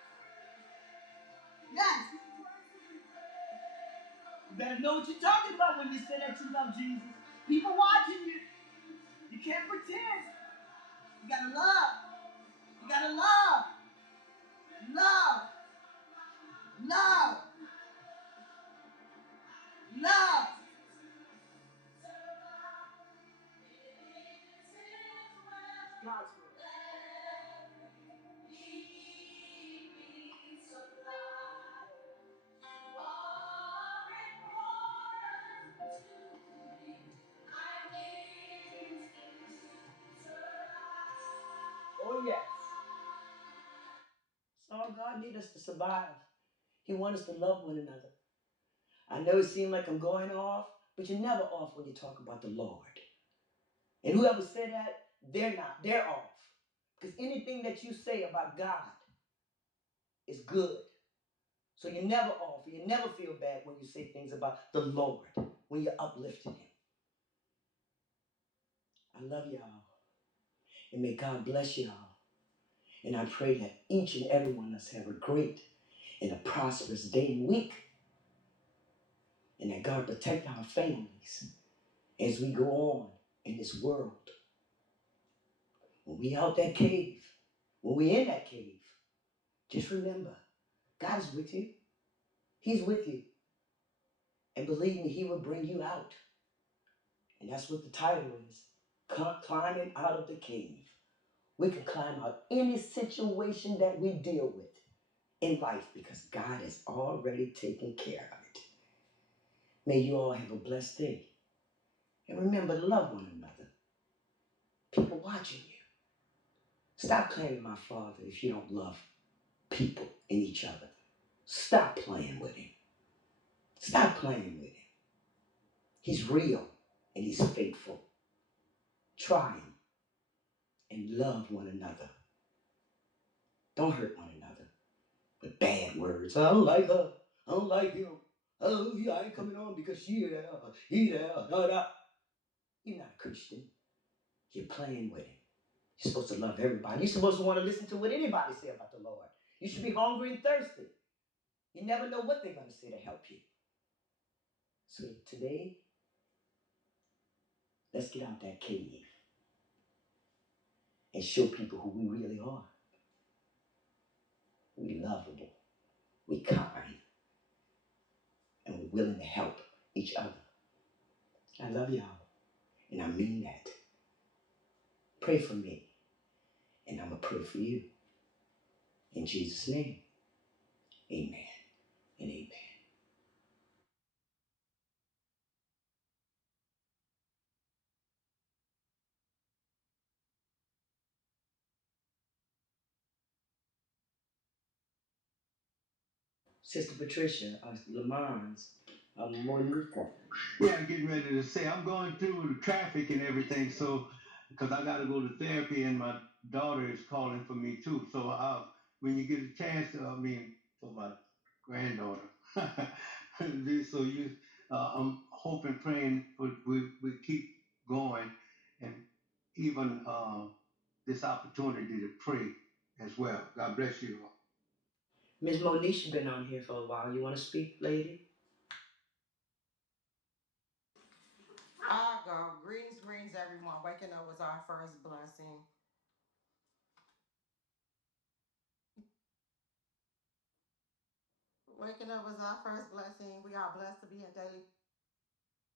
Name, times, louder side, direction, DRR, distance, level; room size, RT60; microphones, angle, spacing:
voice 1, 0.0-32.3 32.6-44.0 44.7-46.1 46.9-48.0 49.1-50.6 51.0-52.8 54.0-54.9 55.2-56.3 57.0-58.9 60.3-60.8 61.8-65.4 65.7-66.5 69.1-69.8 70.7-72.1 72.9-75.5 75.9-77.8 79.6-81.4 82.2-83.1 83.4-84.1 86.1-87.2 87.8-88.7 89.7-90.4 91.0-91.7 92.6-93.2 94.6-96.2 97.4-98.5 99.1-100.8 101.6-104.7 105.4-108.3 109.9-111.2 112.3-113.5 114.9-115.8 117.0-119.0 119.7-120.8 121.5-122.6 123.8-124.7 126.0-126.7 127.1-127.9 129.2-129.7 130.9-132.1 133.8-134.6 135.4-137.1 137.5-138.2 138.6-141.8 142.9-143.6 144.5-145.3 146.0-149.3 149.6-150.8 151.7-153.2 154.9-155.7 157.9-159.0 161.1-162.6 164.8-165.5 166.3-166.9 168.7-169.5 170.0-170.3 171.6-172.1 172.9-173.7 175.2-175.8 176.9-177.8 179.1-179.9 181.1-181.6 182.2-182.7 196.6-200.1 225.4-228.2, equal, 25° left, -1 dB, 0.6 m, -35 dB
voice 2, 200.3-208.6 209.0-210.5 210.8-211.1 211.7-217.4 217.9-218.3 218.8-219.0 219.5-220.5 221.1-222.5 223.0-224.3, right 1 dB, 20° right, -4 dB, 0.4 m, -36 dB
voice 3, 231.5-235.6 241.7-244.6, left 3 dB, 60° left, 5 dB, 0.4 m, -41 dB
2.5 x 2.1 x 2.5 m, 0.42 s
head